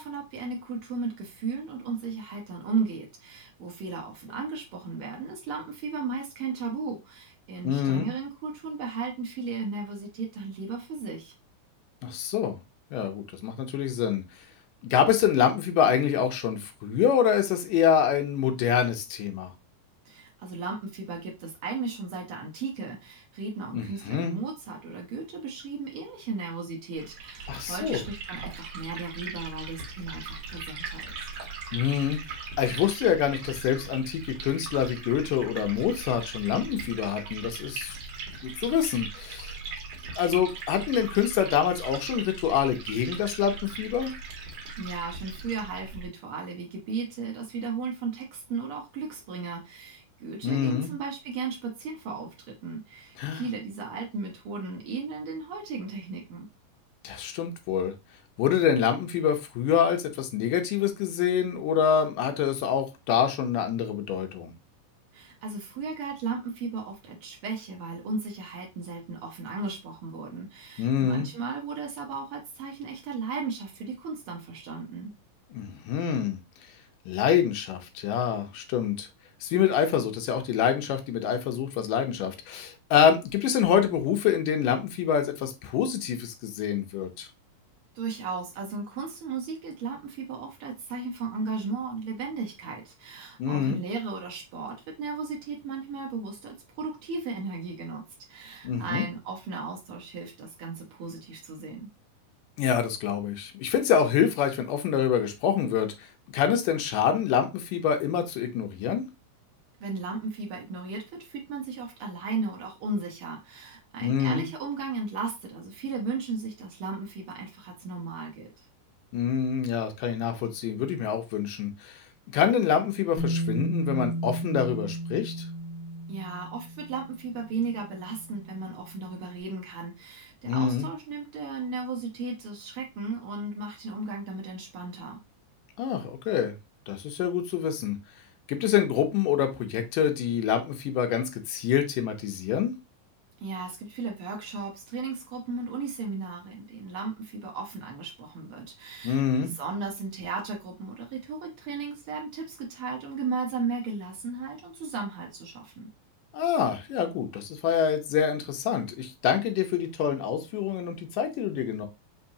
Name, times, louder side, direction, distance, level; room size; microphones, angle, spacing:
voice 1, 0.0-11.3 20.0-31.1 44.8-56.5 65.1-75.1 87.9-98.0 98.3-101.9 109.8-118.7 126.1-135.2 143.4-155.9, right 4 dB, 90° right, 1.2 m, -35 dB
voice 2, 7.6-8.1 12.0-12.6 12.9-14.2 14.8-19.5 23.7-24.4 27.5-28.0 31.7-38.0 38.4-39.5 40.1-44.1 50.4-50.9 53.2-53.5 57.0-57.9 58.4-64.5 70.8-71.3 75.5-76.4 77.1-79.1 79.4-87.3 93.4-93.8 98.6-99.1 102.6-109.0 114.0-114.5 119.1-122.0 122.3-125.4 130.4-130.9 135.8-136.6 136.9-138.0 138.5-142.7 149.0-149.5 156.3-161.9, left 8 dB, 75° left, 2.3 m, -26 dB
Liquid, 27.0-46.1, right 4 dB, 60° right, 1.9 m, -39 dB
Bass guitar, 123.2-129.2, right 1 dB, 50° left, 1.9 m, -34 dB
5.8 x 3.2 x 2.7 m
omnidirectional pair, 3.9 m